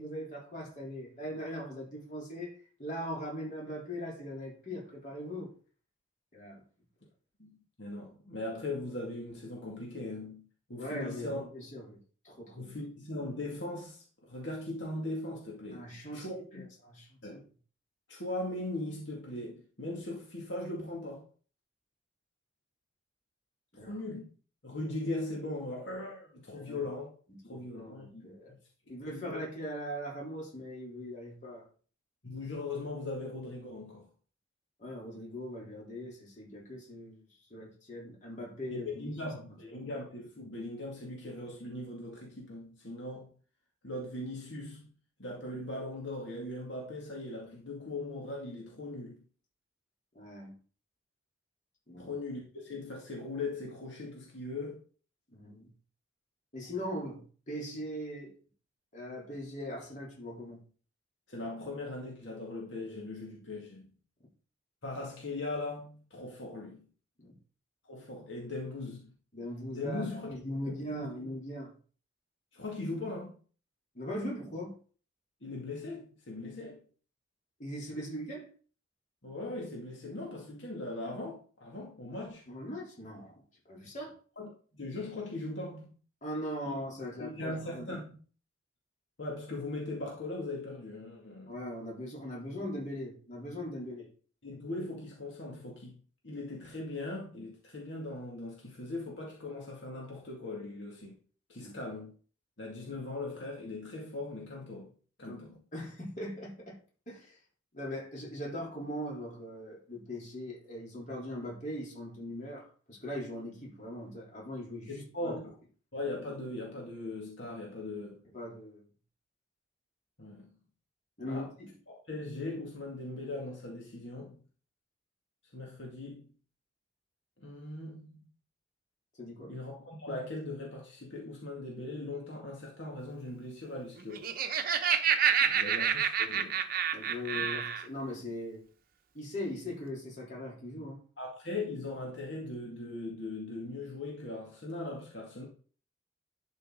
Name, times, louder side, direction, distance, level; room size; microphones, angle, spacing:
voice 1, 0.0-2.5 2.8-5.5 6.3-6.6 10.8-12.0 12.2-12.7 15.7-17.1 17.3-17.4 23.7-24.0 26.5-26.9 27.3-28.6 28.9-31.7 34.8-37.2 37.5-39.1 50.1-50.6 51.9-52.1 55.3-55.7 56.5-58.4 58.9-60.6 67.2-67.3 69.3-71.7 73.9-74.8 77.6-78.5 82.5-83.4 83.7-84.2 86.2-88.0 91.5-94.1 101.6-101.8 105.2-105.4 105.7-106.8 107.1-107.4 107.7-115.3 118.3-118.8 121.2-121.5 129.2-129.5 135.4-135.5 136.9-138.6 139.1-141.0, equal, 40° left, 3.5 m, -40 dB
voice 2, 7.4-10.4 10.7-11.4 12.5-15.8 16.1-16.7 17.2-17.4 18.1-21.2 23.8-24.2 24.6-27.1 27.4-28.3 29.0-29.5 32.2-34.1 38.7-43.3 43.8-44.9 45.2-49.2 52.0-54.8 61.3-63.9 64.8-66.9 67.9-69.1 69.7-70.3 70.7-71.3 72.5-73.4 75.4-76.8 79.2-82.5 84.4-85.9 86.6-86.7 87.2-88.2 89.2-91.5 94.4-96.0 96.2-101.2 101.5-102.1 102.6-104.9 105.2-105.6 115.1-115.5 115.9-118.2 120.2-120.5 121.3-121.5 122.1-124.4 125.5-126.3 127.4-128.2 129.5-134.3 135.5-136.6 141.2-145.5, left 2 dB, 70° left, 2.3 m, -39 dB
Laughter, 134.0-137.9, right 8 dB, 50° right, 0.7 m, -28 dB
11.5 x 5.7 x 3.9 m
head